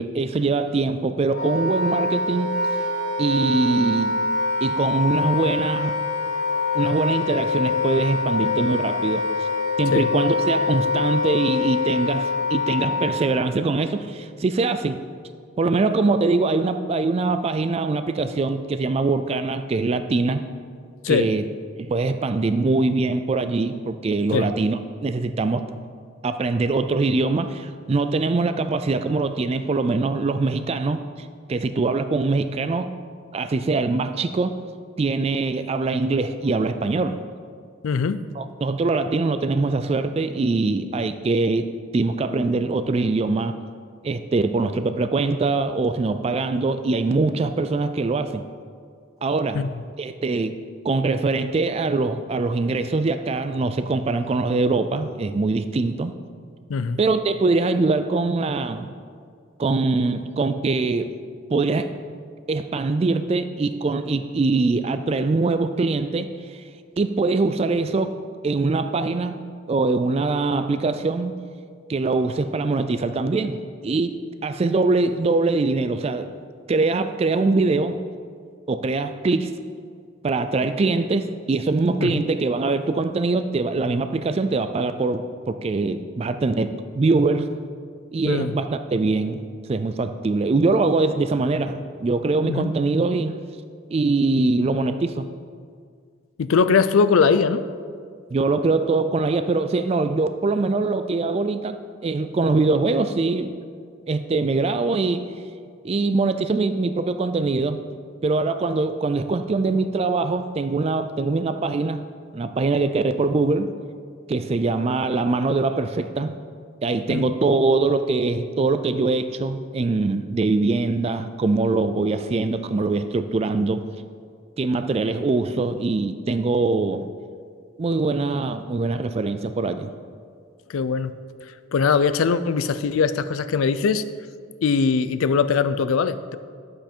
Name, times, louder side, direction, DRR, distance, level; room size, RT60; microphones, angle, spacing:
voice 1, 0.0-2.5 3.2-4.1 4.6-6.0 6.7-9.5 9.8-15.0 15.6-20.4 21.1-21.5 21.8-25.6 26.2-32.9 33.3-34.6 35.0-37.2 38.4-41.7 41.9-43.6 44.0-48.4 49.2-49.6 50.0-50.6 50.8-56.1 57.0-58.9 59.6-61.1 61.5-62.0 62.5-66.6 67.0-68.2 68.4-69.4 69.7-71.3 71.9-74.1 74.4-76.3 76.7-78.0 78.7-79.5 80.2-87.5 88.1-89.4 89.7-93.4 93.9-95.2 98.3-103.5 104.1-105.2 105.8-107.8 108.2-112.1 112.3-113.7 114.3-116.4 116.8-123.8 124.6-127.1 127.8-129.9, right 3 dB, 30° right, 10 dB, 0.3 m, -23 dB
Wind instrument woodwind instrument, 1.3-13.2, left 3 dB, 40° left, 1.7 m, -24 dB
voice 2, 37.8-38.2 49.5-49.7 56.7-57.0 82.0-82.2 88.2-88.5 92.4-92.7 96.4-97.6 117.1-117.3 130.7-131.1 131.7-134.0 134.6-136.4, left 5 dB, 80° left, 13 dB, 0.4 m, -21 dB
11.5 x 7.5 x 4.4 m, 2.1 s
head